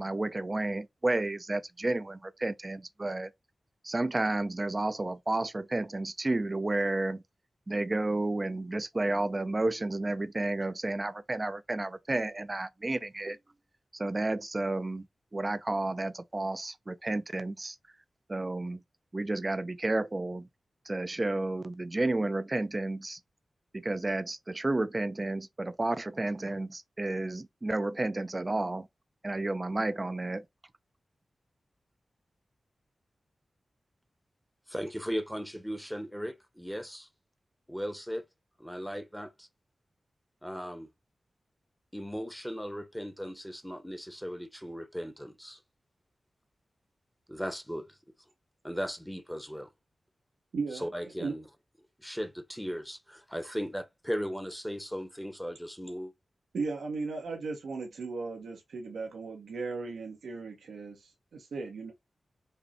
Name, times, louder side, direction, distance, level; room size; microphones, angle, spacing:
voice 1, 0.0-3.3 3.9-7.2 7.7-13.4 14.0-15.0 15.3-17.7 18.3-18.8 19.1-20.4 20.9-23.2 23.8-28.8 29.2-30.4, right 2 dB, 35° right, 0.6 m, -31 dB
voice 2, 34.7-37.1 37.7-38.2 38.6-39.5 40.4-40.9 41.9-45.6 47.3-48.0 48.6-49.7 50.8-51.5 52.0-56.1, equal, ahead, 1.0 m, -37 dB
voice 3, 50.5-50.9 51.2-51.3 56.5-61.9, right 4 dB, 90° right, 1.1 m, -36 dB
5.4 x 2.1 x 4.1 m
cardioid pair, 40°, 0 cm